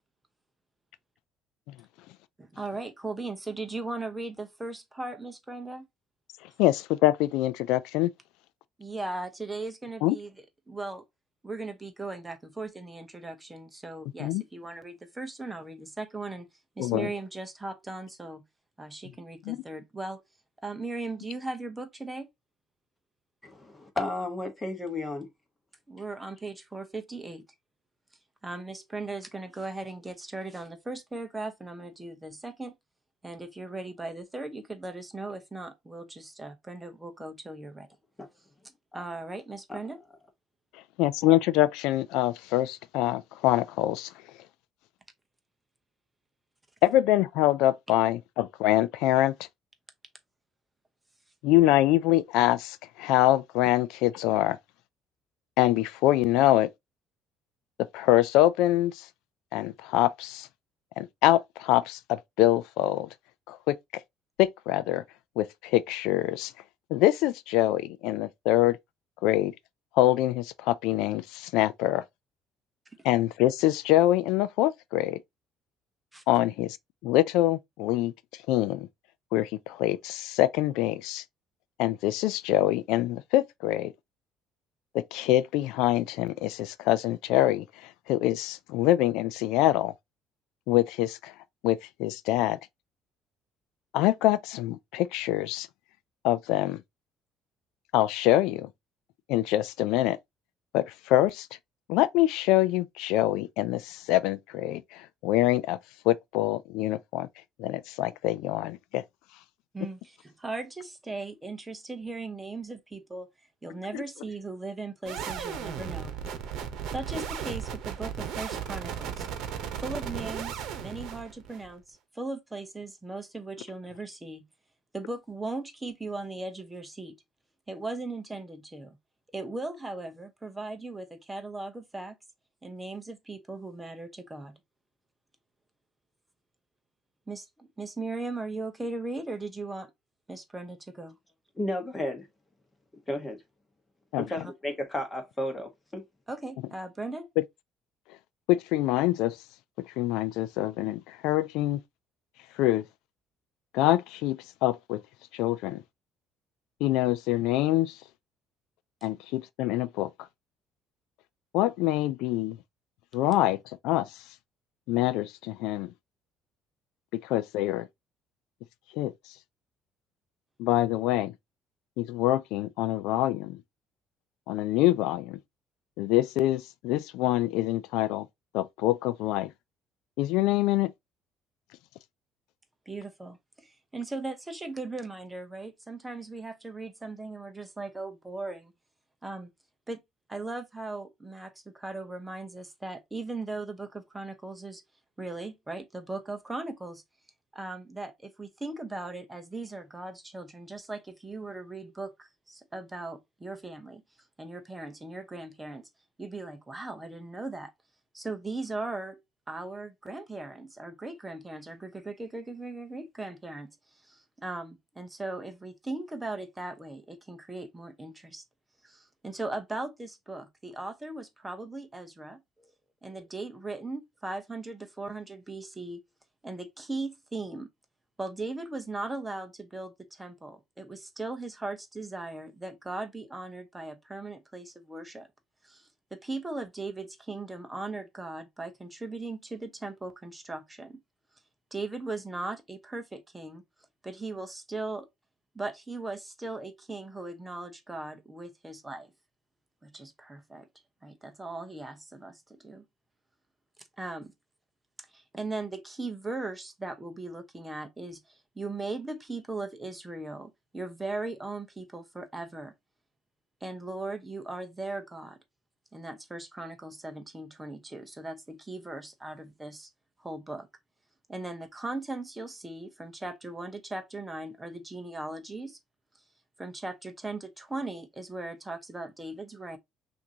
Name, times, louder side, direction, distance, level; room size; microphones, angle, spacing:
voice 1, 2.4-5.9 8.8-10.3 10.7-11.0 11.4-16.5 16.8-18.4 18.8-20.2 20.6-22.3 25.9-27.4 28.4-32.7 33.2-37.9 38.9-40.0 76.1-76.2 109.7-113.3 113.6-116.2 116.9-119.3 119.8-124.5 124.9-127.2 127.7-129.0 129.3-132.2 132.6-134.6 137.3-139.9 140.3-141.2 146.3-147.3 182.9-188.7 189.2-189.5 189.9-190.0 190.3-194.8 195.2-197.0 197.5-204.0 204.4-205.9 206.2-207.7 208.1-209.2 209.5-218.4 218.8-222.7 223.0-226.0 226.4-227.7 228.2-235.3 235.6-241.0 241.7-243.6 244.0-245.1 245.5-249.1 249.8-250.7 251.0-252.9 254.0-254.3 255.1-262.7 263.6-265.4 265.9-269.9 270.2-270.7 271.3-275.8 276.6-279.8, right 2 dB, 10° right, 0.8 m, -38 dB
voice 2, 6.6-8.1 10.0-10.2 14.2-14.4 16.8-17.1 19.5-19.6 41.0-44.1 46.8-49.3 51.4-54.6 55.6-56.7 57.9-59.1 59.5-60.5 61.0-63.1 63.5-63.8 64.4-65.0 65.4-66.5 66.9-68.8 69.2-69.5 70.0-72.0 73.0-75.2 76.3-76.8 77.0-78.1 78.5-78.9 79.3-81.2 81.8-83.9 84.9-87.6 88.1-89.9 90.7-91.3 91.6-92.6 93.9-95.7 96.2-96.8 97.9-98.7 99.3-100.2 100.7-101.5 101.9-105.8 106.1-107.3 107.6-109.0 113.9-114.0 144.1-144.2 148.5-149.4 150.0-151.8 152.6-152.8 153.7-155.0 155.3-155.8 156.8-157.9 159.0-160.1 161.5-162.6 163.1-163.6 163.8-164.1 164.9-165.9 167.2-167.9 169.0-169.1 170.6-171.3 172.0-173.6 174.5-175.4 176.0-178.3 178.5-179.5 180.2-180.9, left 15 dB, 90° left, 0.3 m, -25 dB
voice 3, 23.4-25.3 38.2-38.3 38.9-39.0 39.7-39.8 141.5-142.3 143.1-143.4 144.2-146.1, left 1 dB, 15° left, 1.3 m, -33 dB
sound 1, 115.1-121.7, right 8 dB, 70° right, 0.9 m, -36 dB
5.9 x 2.6 x 2.8 m
cardioid pair, 135°, 0 cm